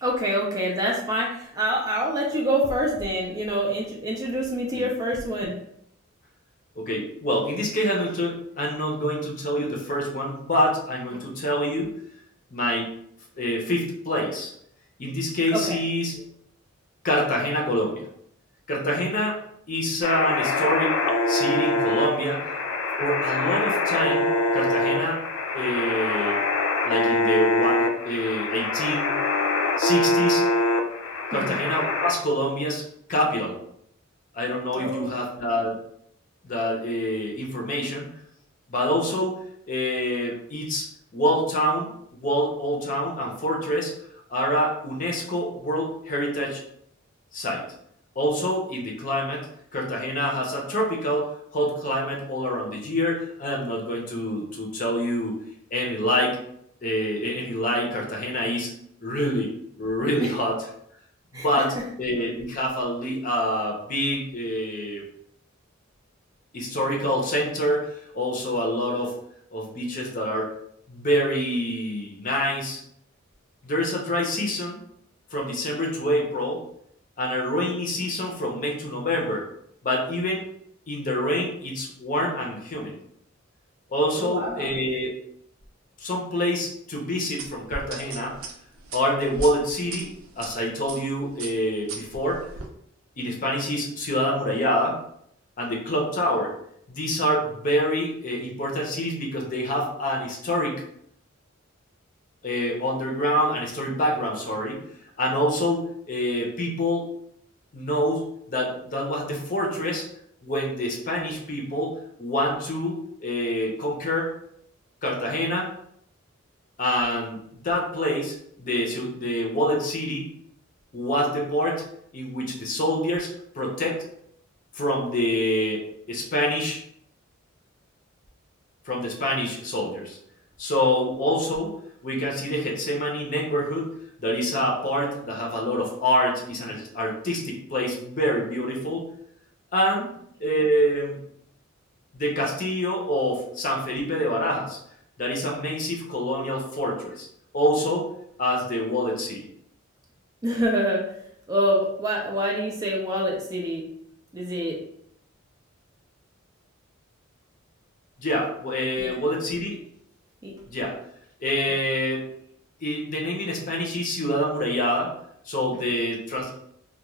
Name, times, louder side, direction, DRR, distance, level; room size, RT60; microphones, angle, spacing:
voice 1, 0.0-5.6 15.5-15.8 31.3-31.6 34.8-35.1 60.2-60.3 61.3-61.6 84.2-84.7 150.4-151.0 151.5-153.9 154.3-154.8 159.0-159.1 160.4-160.5, equal, 20° right, -1 dB, 0.4 m, -26 dB
voice 2, 6.8-11.9 12.5-12.9 13.4-14.5 15.0-16.2 17.0-18.0 18.7-19.4 19.7-21.0 21.3-22.4 23.0-25.2 25.5-26.4 26.8-29.2 29.8-30.4 31.3-32.8 33.1-33.6 34.3-35.8 36.4-38.1 38.7-39.4 39.7-40.9 41.1-43.9 44.3-46.6 47.3-47.6 48.2-49.5 49.7-55.3 55.7-56.4 56.8-58.7 59.0-60.6 61.3-65.0 66.5-69.1 69.5-70.5 70.9-72.8 73.6-74.8 75.3-76.6 77.2-79.4 79.8-80.4 80.9-82.9 83.9-85.1 86.0-88.4 88.9-90.1 90.4-92.4 93.2-95.0 95.6-96.5 96.9-100.8 102.4-104.8 105.2-107.1 107.7-110.0 110.4-111.9 112.2-114.3 115.0-115.7 116.8-120.3 120.9-121.8 122.1-124.0 124.7-125.8 126.1-126.8 128.9-130.2 130.6-131.7 132.0-133.9 134.2-139.0 139.7-140.1 140.4-141.2 142.1-144.8 145.2-147.3 147.5-148.1 148.4-149.5 158.2-159.8 160.7-160.9 161.4-162.2 162.8-165.1 165.5-166.5, equal, 40° left, -1 dB, 0.6 m, -26 dB
sound 1, 20.0-32.1, left 2 dB, 80° left, 0.4 m, -24 dB
sound 2, 87.4-90.5 90.9-91.1 91.4-92.7, right 3 dB, 85° right, 0.5 m, -36 dB
2.3 x 2.2 x 3.0 m, 0.70 s
head